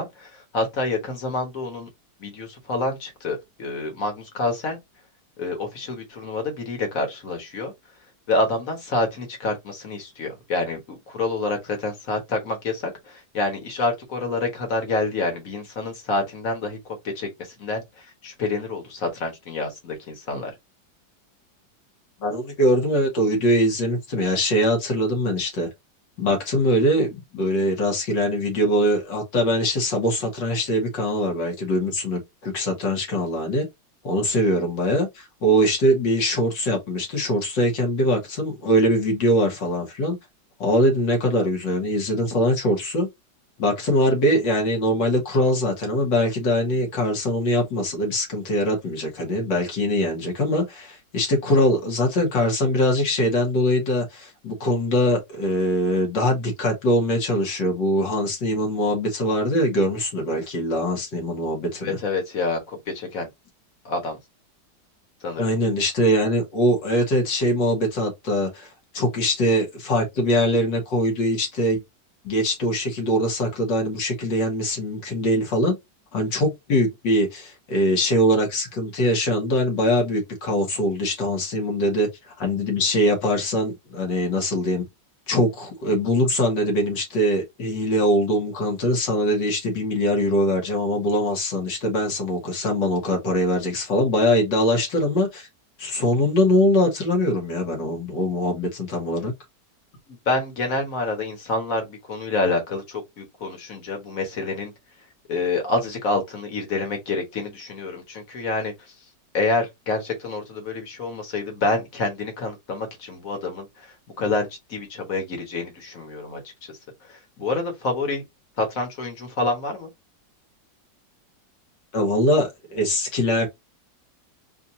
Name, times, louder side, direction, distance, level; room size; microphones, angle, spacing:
voice 1, 0.0-1.9 2.2-4.8 5.4-7.7 8.3-16.8 17.0-20.5 61.8-63.3 63.9-64.2 65.2-65.5 100.1-104.7 105.3-108.7 109.3-116.8 117.1-118.2 118.6-119.9, left 3 dB, 50° left, 1.6 m, -27 dB
voice 2, 22.2-25.7 26.2-33.7 34.0-40.2 40.6-43.1 43.6-62.0 65.4-71.8 72.2-75.7 76.1-84.8 85.3-95.5 95.8-99.3 121.9-123.5, equal, 80° left, 2.2 m, -22 dB
4.5 x 2.6 x 2.7 m
omnidirectional pair, 1.9 m